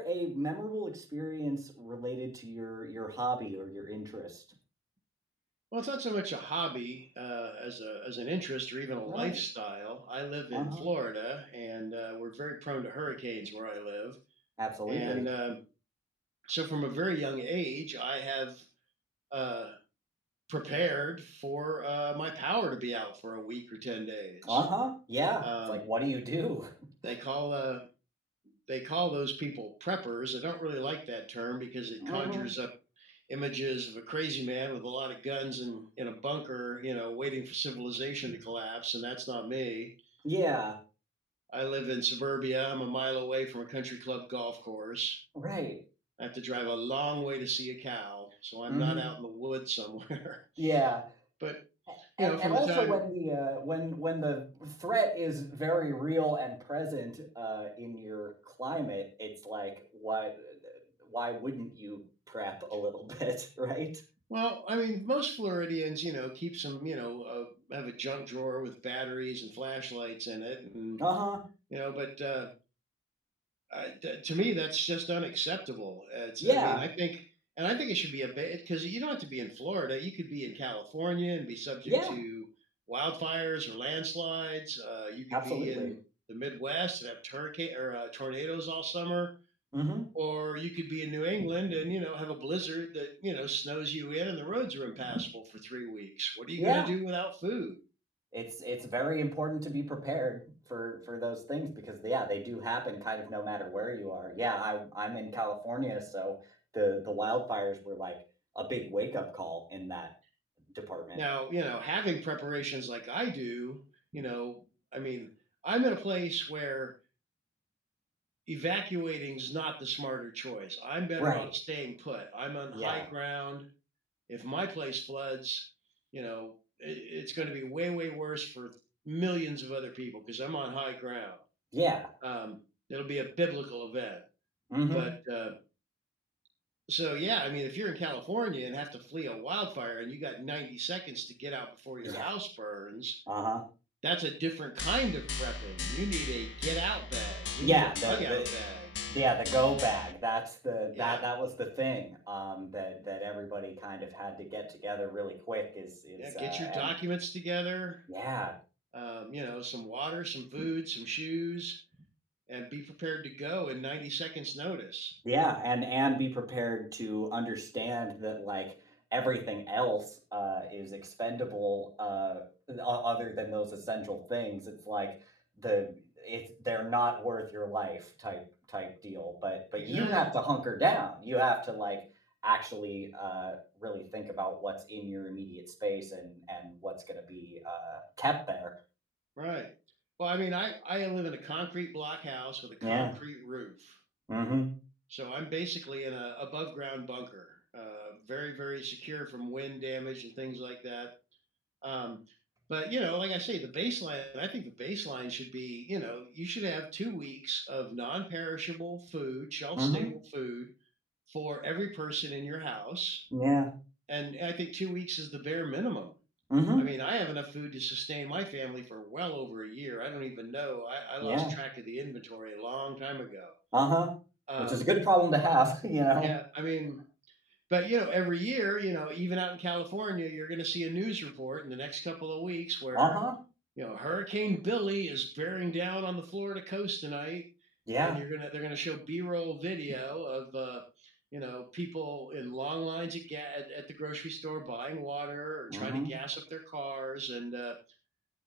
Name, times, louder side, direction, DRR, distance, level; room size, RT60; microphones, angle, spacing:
voice 1, 0.0-4.4 9.1-9.4 10.5-10.9 14.6-15.2 24.4-26.7 27.0-27.2 32.0-32.5 40.2-40.8 45.4-45.8 48.7-49.1 50.6-51.1 52.2-60.7 61.1-62.0 62.3-63.9 71.0-71.4 76.4-76.8 81.9-82.2 85.3-85.9 89.7-90.1 96.6-96.9 98.3-100.4 100.7-106.4 106.7-108.2 108.6-110.1 110.7-111.2 121.2-121.5 122.7-123.0 131.7-132.1 134.7-135.1 142.0-142.3 143.3-143.6 147.6-148.5 149.1-156.9 158.1-158.6 165.3-168.7 169.1-170.1 170.3-175.1 175.6-178.4 178.7-182.0 182.4-188.7 192.8-193.1 194.3-194.7 209.8-210.1 213.3-213.7 216.5-216.9 221.2-221.6 223.7-224.1 224.6-226.3 232.9-233.4 237.9-238.2 245.7-246.1, right 1 dB, 20° right, 2 dB, 2.6 m, -32 dB
voice 2, 5.7-14.2 14.9-15.6 16.4-18.6 19.3-19.8 20.5-24.6 25.4-25.8 27.0-27.9 28.7-32.7 33.0-39.9 41.5-45.2 46.2-50.9 51.4-51.6 51.9-53.0 64.3-71.0 71.7-72.5 73.7-77.2 77.6-82.4 82.9-85.9 86.3-89.3 90.1-97.8 111.1-113.8 114.1-114.6 114.9-115.3 115.6-116.9 118.5-123.7 124.3-125.7 126.1-126.5 126.8-128.7 129.1-131.4 132.2-132.6 132.9-134.2 134.9-135.5 136.9-143.2 144.0-148.9 150.9-151.2 156.2-158.0 158.9-161.8 162.5-165.1 179.8-180.1 189.4-189.7 190.2-194.0 195.1-201.1 201.8-202.2 202.7-210.7 211.3-213.2 214.1-216.1 216.8-223.5 224.5-224.8 226.1-227.0 227.7-233.1 233.8-237.4 238.0-247.7, right 2 dB, 35° right, 2 dB, 1.4 m, -35 dB
sound 1, 144.8-150.1, left 4 dB, 70° left, 1.6 m, -38 dB
17.5 x 11.5 x 2.7 m, 0.30 s
head